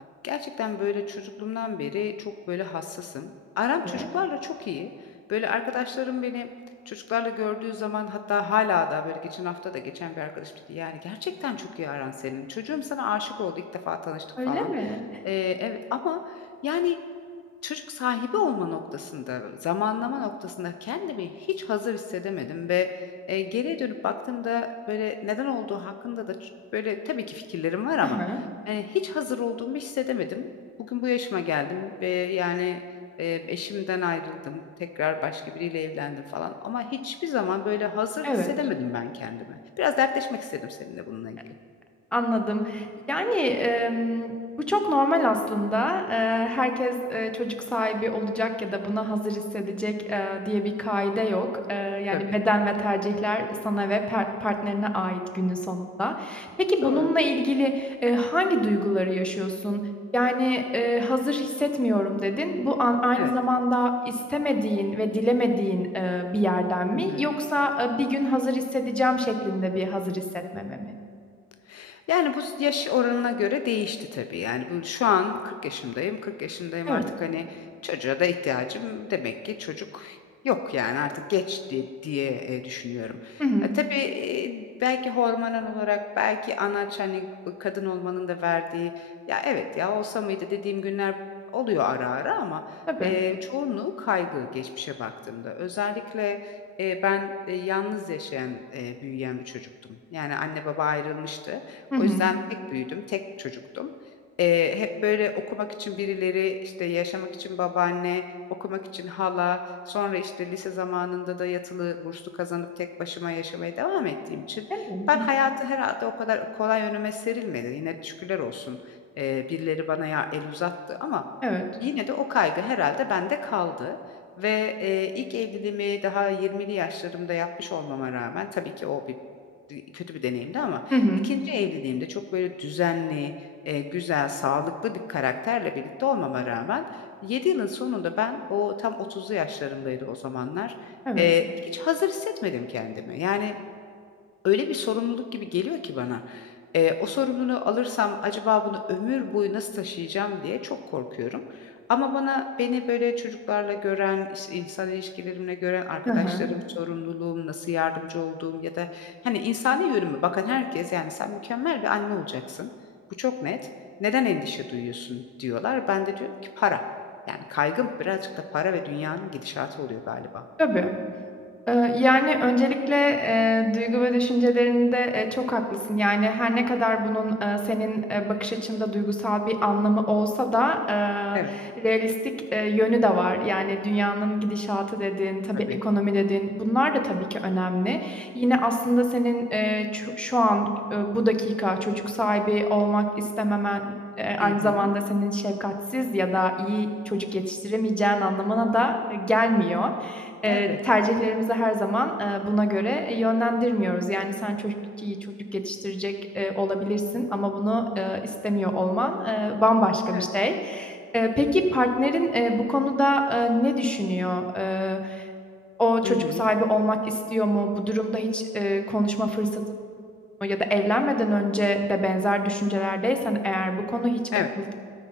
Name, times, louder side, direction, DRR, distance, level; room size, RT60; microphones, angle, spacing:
voice 1, 0.2-4.9 5.3-6.5 6.9-15.0 15.2-17.0 17.6-30.5 30.8-32.8 33.2-41.4 52.1-52.2 56.8-57.1 63.2-63.3 66.9-67.3 71.7-80.2 80.4-83.4 83.7-91.2 91.5-99.7 100.1-102.4 102.7-103.9 104.4-108.2 108.6-121.3 121.8-124.0 124.4-129.0 129.7-143.6 144.4-162.7 163.2-163.6 164.0-166.8 167.3-170.4 181.3-181.5 185.5-185.8 194.4-194.9 200.4-200.8 210.1-210.3 216.0-216.4 224.3-224.5, left 9 dB, 55° left, 10 dB, 0.4 m, -28 dB
voice 2, 14.4-15.0 28.1-28.4 38.2-38.5 42.1-59.8 60.1-70.9 76.9-77.1 83.4-83.7 92.9-93.1 101.9-102.3 114.7-115.2 121.4-121.6 130.9-131.2 141.1-141.2 156.1-156.5 170.6-170.9 171.7-181.4 181.8-193.8 194.2-205.2 205.5-215.2 215.8-219.6 220.4-224.2 224.6-224.7, equal, 5° left, 4 dB, 1.0 m, -24 dB
13.0 x 4.4 x 5.5 m, 2.2 s
cardioid pair, 90°, 30 cm